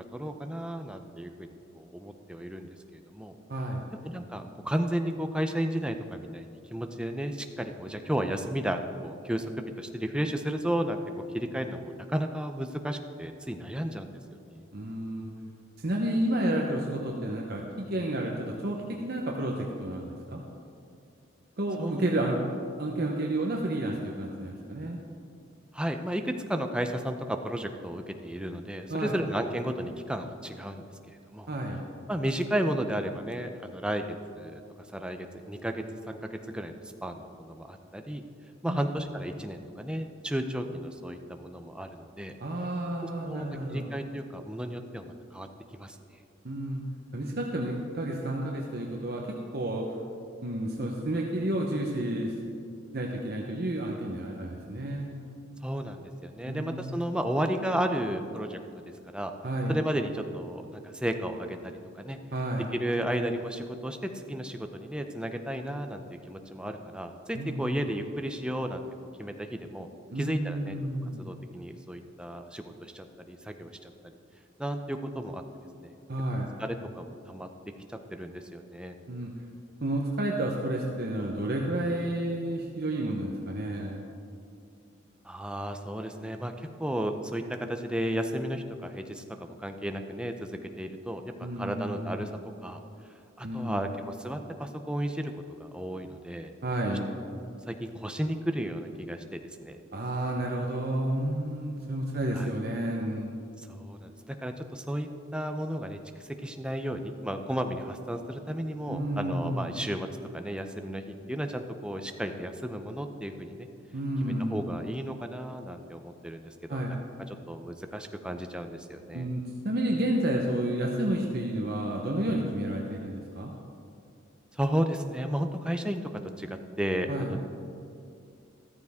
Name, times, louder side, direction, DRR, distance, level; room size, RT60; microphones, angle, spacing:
voice 1, 0.1-1.5 1.7-3.4 4.0-11.0 11.3-14.1 14.6-14.7 21.8-22.0 25.7-31.5 32.1-34.0 34.3-34.6 34.9-36.7 37.0-38.2 38.6-42.4 43.0-45.5 45.7-46.0 55.6-58.8 59.1-59.3 59.7-62.2 62.7-68.8 69.2-69.9 70.2-70.8 71.2-73.9 74.6-75.4 75.8-75.9 76.6-77.5 77.9-79.0 85.2-86.5 86.8-91.2 91.6-92.3 92.6-92.8 93.4-95.3 95.6-96.5 96.9-97.0 97.7-99.8 102.3-102.5 103.6-110.1 110.3-113.7 114.5-117.0 117.3-119.3 124.5-126.1 126.4-126.5 126.8-127.4, equal, 5° right, 5 dB, 0.6 m, -33 dB
voice 2, 3.5-3.8 14.7-15.3 15.8-20.4 21.6-22.4 22.8-25.0 28.9-29.1 31.5-31.8 38.6-38.9 42.4-43.9 46.4-46.8 47.1-49.9 50.4-52.3 52.9-55.2 56.4-56.9 59.4-59.8 62.3-62.7 67.3-67.8 70.1-71.3 76.1-76.5 79.1-79.3 79.8-84.0 91.4-92.3 93.4-93.9 96.6-97.1 99.9-103.3 108.9-109.7 113.9-114.6 116.7-116.9 119.1-123.5 127.1-127.4, right 1 dB, 55° right, 0 dB, 1.0 m, -31 dB
13.5 x 13.5 x 3.6 m, 2.5 s
head